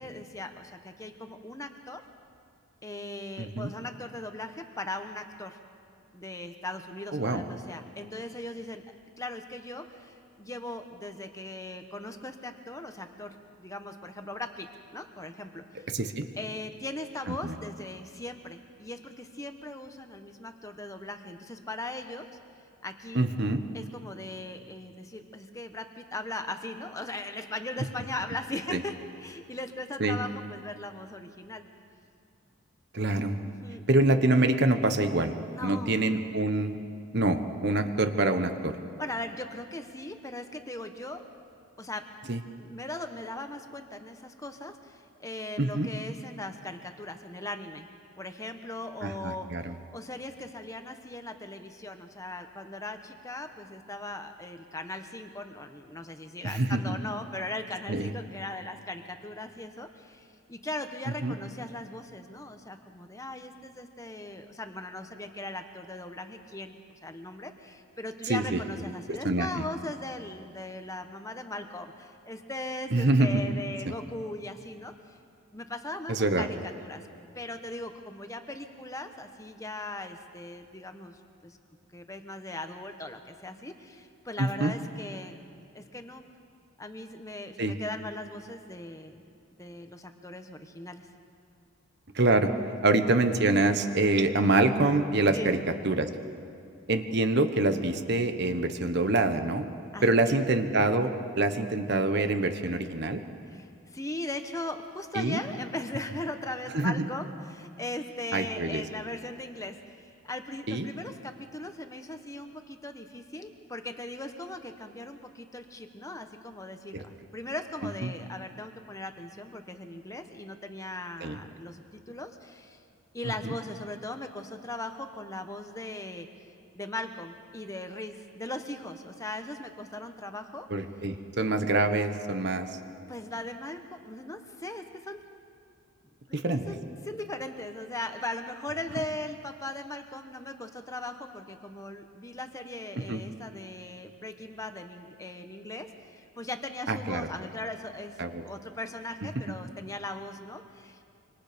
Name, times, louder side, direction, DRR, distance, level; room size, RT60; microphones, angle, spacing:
voice 1, 0.0-2.0 2.8-5.6 6.1-8.8 9.2-14.7 14.9-15.9 16.3-22.3 22.8-23.3 23.7-31.6 33.4-33.8 35.5-35.9 39.0-41.3 41.8-42.0 42.6-47.9 48.2-75.2 75.5-77.0 77.3-81.6 81.9-85.4 85.7-86.2 86.8-89.2 89.6-91.1 95.3-95.5 99.9-100.3 103.5-122.8 123.1-126.5 126.7-130.7 133.1-135.2 136.3-136.4 136.7-151.0, left 2 dB, 15° left, 7 dB, 1.2 m, -39 dB
voice 2, 3.4-3.7 7.1-7.4 15.9-16.2 17.3-17.5 23.1-23.6 28.7-28.8 30.0-30.2 32.9-33.4 33.9-35.3 35.6-36.8 37.1-38.8 42.3-42.4 45.6-45.9 49.0-49.7 56.4-56.9 57.9-58.1 61.2-61.3 68.3-68.6 69.2-69.6 72.9-73.4 76.1-76.5 84.4-84.7 87.6-87.8 92.1-92.5 92.8-95.6 95.8-96.1 96.9-99.6 100.0-103.2 105.1-105.4 106.7-107.0 108.3-108.8 110.7-110.9 116.9-117.0 118.0-118.1 121.2-121.4 123.2-123.5 130.7-132.7 136.3-136.6 143.0-143.2 146.9-147.3 148.2-148.4, right 2 dB, 55° right, 8 dB, 1.2 m, -26 dB
25.5 x 25.0 x 5.2 m, 2.5 s
head